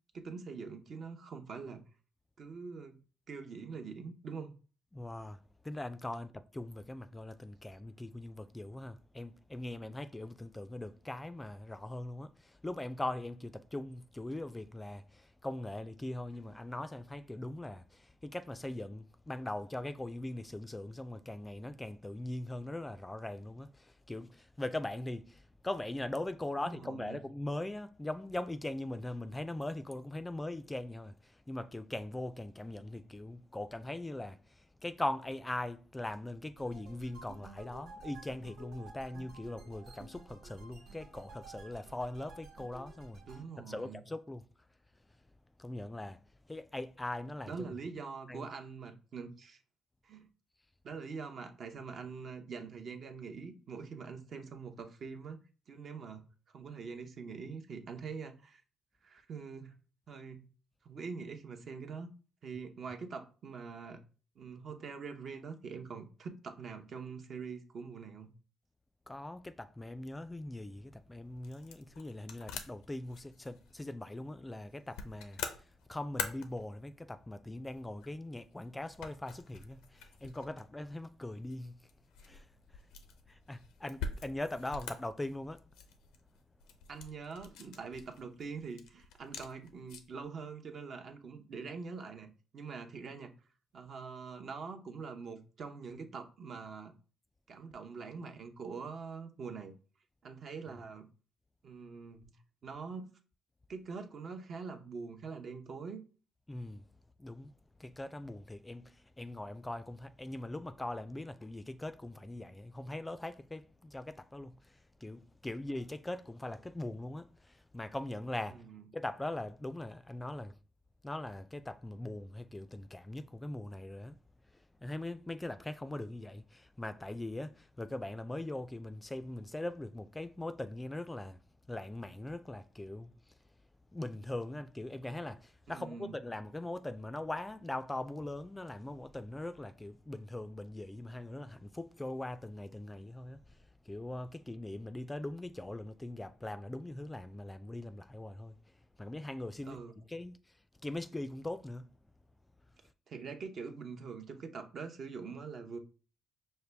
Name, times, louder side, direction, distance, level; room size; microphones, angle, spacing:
voice 1, 0.1-1.8 2.4-3.0 3.3-4.5 26.6-27.2 43.3-44.0 47.5-49.6 50.0-50.3 50.8-55.4 55.7-56.3 56.5-58.6 59.0-59.8 60.1-60.5 60.8-62.1 62.4-64.0 64.4-68.3 86.9-93.3 93.7-96.9 97.5-99.7 100.2-101.1 101.6-102.4 102.6-103.1 103.7-106.0 118.5-118.9 135.7-136.1 149.6-150.0 153.1-155.8, right 5 dB, 55° right, 0.7 m, -44 dB
voice 2, 4.9-5.4 5.6-43.3 43.6-44.5 45.6-46.2 46.5-47.7 48.3-48.5 69.1-81.9 82.2-82.5 83.3-85.6 100.7-100.8 106.5-106.8 107.2-107.5 107.8-118.6 118.9-120.6 121.0-124.2 124.5-131.4 131.7-133.3 133.9-148.6 149.0-150.6 150.8-151.9, left 1 dB, 15° left, 0.3 m, -41 dB
sound 1, 36.6-43.4, right 3 dB, 80° right, 1.0 m, -52 dB
sound 2, 70.7-90.2, left 5 dB, 85° left, 0.5 m, -47 dB
5.3 x 2.2 x 3.4 m
supercardioid pair, 65°, 0 cm